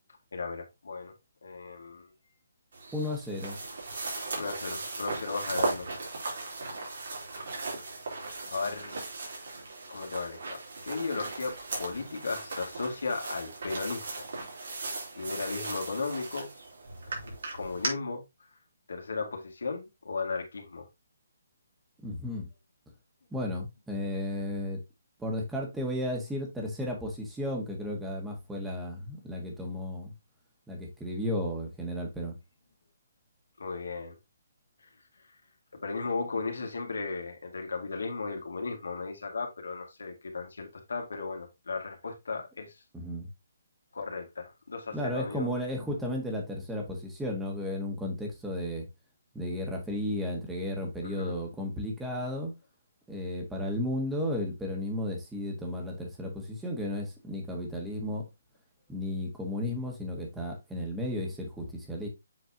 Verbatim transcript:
Mira, mira, bueno. Eh, uno a cero. uno a cero, uno a cero vas a ver. A ver, ¿cómo te va a leer? ¿Qué ideología política se asocia al peronismo? Liberalismo económico, comunismo, tercera posición o anarquismo. Uh-huh. Bueno, eh, por descarte voy a decir tercera posición, que creo que además fue la, la que tomó, la que escribió el general Perón. Muy bien. El peronismo busca unirse siempre entre el capitalismo y el comunismo, me dice acá, pero no sé qué tan cierto está, pero bueno, la respuesta es uh-huh. correcta. Dos a claro, es como la, es justamente la tercera posición, ¿no? Que en un contexto de, de Guerra Fría, entre guerra, un periodo uh-huh. complicado eh, para el mundo, el peronismo decide tomar la tercera posición, que no es ni capitalismo ni comunismo, sino que está en el medio, y es el justicialismo.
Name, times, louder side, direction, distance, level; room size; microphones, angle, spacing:
voice 1, 0.3-1.1 1.4-2.1 4.3-5.9 8.5-9.0 9.9-14.1 15.2-16.5 17.1-17.3 17.6-18.2 18.9-20.9 33.6-34.2 35.3-35.4 35.7-42.8 43.9-45.5 51.0-51.3, left 4 dB, 85° left, 2.1 m, -35 dB
sound 1, 2.7-17.9, right 3 dB, 70° right, 3.2 m, -37 dB
voice 2, 2.9-3.6 22.0-22.5 23.3-24.8 25.2-30.1 30.7-32.3 42.9-43.3 44.9-48.9 49.3-52.5 53.1-58.2 58.9-62.1, left 1 dB, 5° right, 1.6 m, -34 dB
7.5 x 4.5 x 2.8 m
hypercardioid pair, 165°, 0 cm